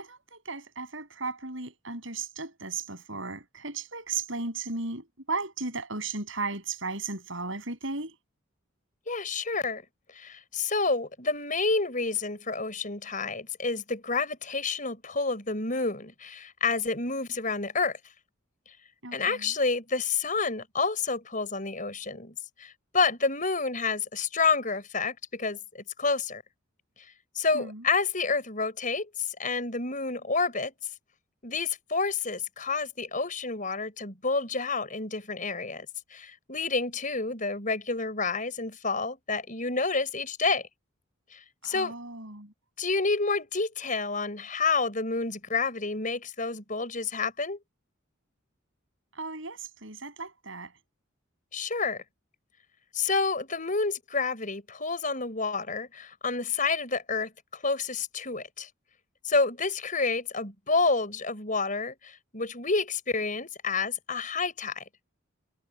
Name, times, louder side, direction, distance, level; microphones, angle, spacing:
voice 1, 0.0-8.1 19.0-19.5 27.5-27.8 41.6-42.5 49.1-50.7, right 3 dB, 65° right, 7.9 m, -35 dB
voice 2, 9.1-9.8 10.1-18.0 19.1-26.4 27.3-30.7 31.4-35.9 36.1-40.7 41.3-42.0 42.8-47.6 51.5-52.0 52.9-57.3 57.6-58.7 59.2-64.8, left 4 dB, 40° left, 6.0 m, -29 dB
head